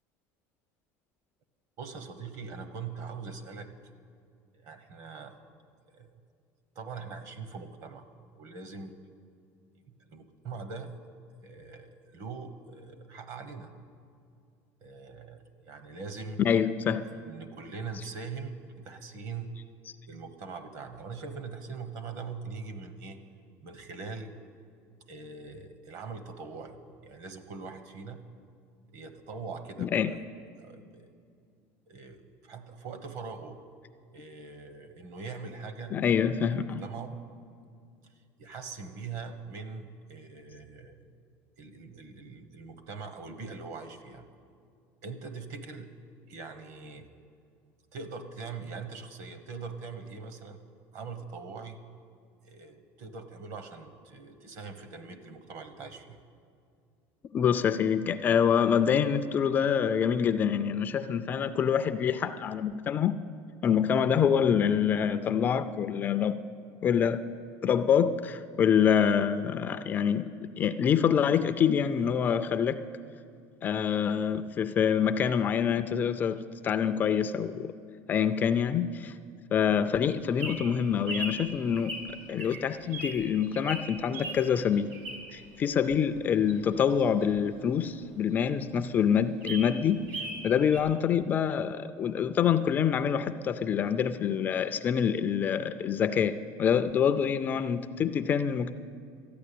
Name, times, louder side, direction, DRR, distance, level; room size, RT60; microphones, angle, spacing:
voice 1, 1.8-3.7 4.5-5.4 5.9-6.1 6.7-8.1 8.4-9.0 9.9-10.9 11.4-13.7 14.8-16.4 17.1-19.5 20.1-23.2 23.6-24.3 25.1-26.8 27.0-28.2 28.9-30.2 30.6-31.1 31.9-33.6 34.1-36.0 36.5-37.2 38.4-41.0 41.6-44.2 45.0-45.9 46.3-47.1 47.9-50.6 50.9-51.8 52.4-56.2, right 4 dB, 45° right, 9 dB, 1.2 m, -42 dB
voice 2, 16.4-17.0 29.8-30.1 35.9-36.8 57.3-63.2 63.6-66.4 66.8-67.3 67.6-72.8 73.6-77.7 78.1-79.2 79.5-82.0 82.3-85.0 85.3-90.1 90.4-98.7, left 8 dB, 25° left, 11 dB, 0.3 m, -26 dB
Bird vocalization bird call bird song, 80.0-85.5 85.9-88.0 88.4-88.5 88.8-88.9 89.2-90.4 90.7-90.8, right 1 dB, 75° right, 3.1 m, -39 dB
13.5 x 9.3 x 8.4 m, 2.3 s
cardioid pair, 165°, 7 cm